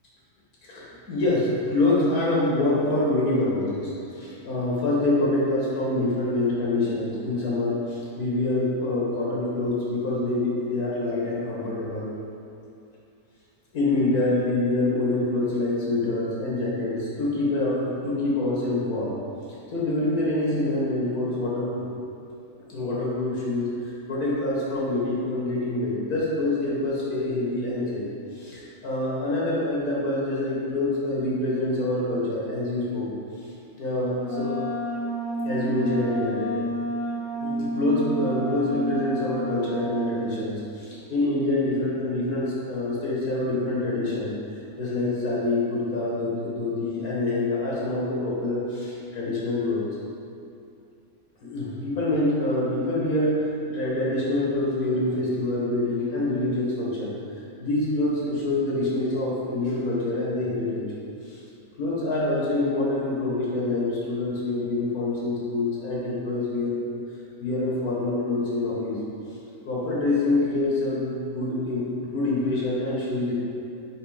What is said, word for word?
Yes, clothes are what for many purposes. Uh, first, they protect us from different weather conditions. In summer, we wear uh, cotton clothes because they they are light and comfortable. In winter, we wear woolen clothes like sweaters and jackets to keep uh, to keep ourselves warm. So during the rainy season, raincoats, waterproof waterproof shoes protect us from getting uh, getting wet. Thus, clothes help us stay healthy and safe. Uh, another example, just like clothes uh, represents our culture, as you spoke. Uh, so, as you mentioned earlier, that mm, clothes uh, clothes represents our culture and traditions. In India, different uh, different uh, states have a different tradition. Just like sari, kurta, dhot- dhoti, and lehenga are some of the popular traditional clothes. People meant uh, people wear tra- traditional clothes during festival, wedding, and religious function. These clothes shows the richness of Indian culture and the heritage. Clothes are also important in professional life. Students wear uniforms in schools, and employees wear wear a formal clothes in office. Proper dressing creates a good im- good impression and shows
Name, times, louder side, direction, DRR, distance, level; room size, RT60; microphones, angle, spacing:
voice 1, 0.6-12.1 13.7-19.2 19.7-21.8 22.6-28.1 28.3-33.1 33.8-34.6 35.4-36.6 37.4-44.4 44.8-49.8 51.4-53.4 53.7-57.2 57.6-60.9 61.2-61.4 61.8-66.8 67.4-69.0 69.7-73.3, left 2 dB, 80° left, -6 dB, 2.0 m, -26 dB
Wind instrument woodwind instrument, 34.2-40.3, right 1 dB, 40° left, 1.8 m, -30 dB
6.5 x 3.2 x 5.0 m, 2.6 s
omnidirectional pair, 1.6 m